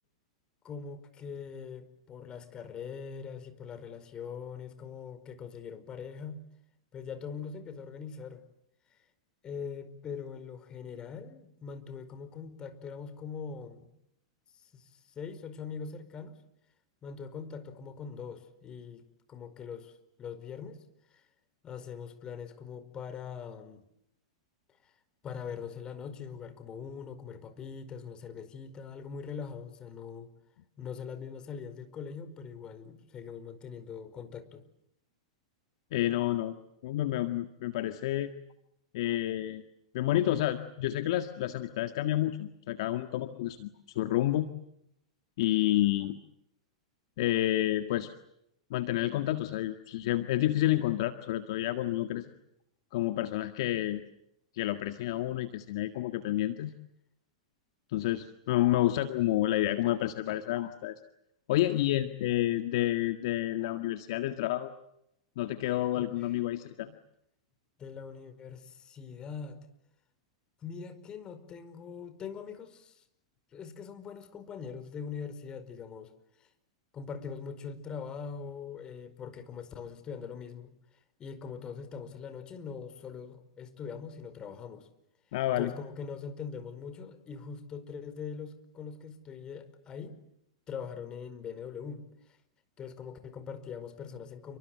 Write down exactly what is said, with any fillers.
Como que por las carreras y por las relaciones, como que consiguieron pareja, pues ya todo el mundo se empieza a organizar. Eh, pero en lo general mantuve como contacto, éramos como s- seis, ocho amigos cercanos, mantuve contacto como con dos y como que los, los viernes hacemos planes como para, para vernos en la noche y jugar como uno, comer papitas, una cervecita, algo muy relajado, o sea, no, no son las mismas salidas del colegio, pero igual seguimos manteniendo contacto. Eh, no, no, no, me, me- me parece eh, bien bonito. O sea, yo sé que las, las amistades cambian mucho, o sea, cada uno toma como que su, su rumbo y eh, pues mantener el contacto. O sea, sí- sí, es difícil encontrar, sobre todo ya cuando uno crece, como personas que, que lo aprecien a uno y que estén ahí como que pendientes. Entonces, me, me gusta como la idea como de preservar esas amistades. Oye, y el, eh, de, de la universidad del trabajo, ¿no te quedó algún amigo ahí cercano? De la universidad. Mira que no tengo, tengo amigos, es que son buenos compañeros de universidad, digamos. Compartimos mucho el trabajo, eh, porque como estamos estudiando lo mismo y como todos estamos en la noche, no solo estudiamos, sino trabajamos. Ah, Entonces vale. como que nos entendemos mucho y justo tres de los con los que estoy eh, ahí trabajaron en B M W. Entonces como que compartíamos personas en común.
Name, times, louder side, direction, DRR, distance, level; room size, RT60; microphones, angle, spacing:
voice 1, 0.6-6.4 6.9-8.4 8.9-9.0 9.4-13.9 14.5-16.4 17.0-20.8 21.1-21.2 21.6-23.8 24.8-24.9 25.2-30.3 30.8-34.6 65.9-66.4 67.8-69.6 70.6-73.0 73.5-76.1 76.4-76.5 76.9-80.7 81.2-84.9 85.6-90.2 90.7-92.4 92.8-94.6, left 6 dB, 30° left, 10 dB, 4.9 m, -42 dB
voice 2, 35.9-36.6 36.8-38.3 38.9-39.6 39.9-44.5 45.4-46.2 47.2-48.1 48.7-52.3 52.9-54.0 54.5-56.7 57.9-61.0 61.5-64.7 65.4-66.9 85.3-85.7, left 14 dB, 60° left, 8 dB, 1.7 m, -29 dB
30.0 x 24.5 x 7.9 m, 0.78 s
hypercardioid pair, 105°, 3 cm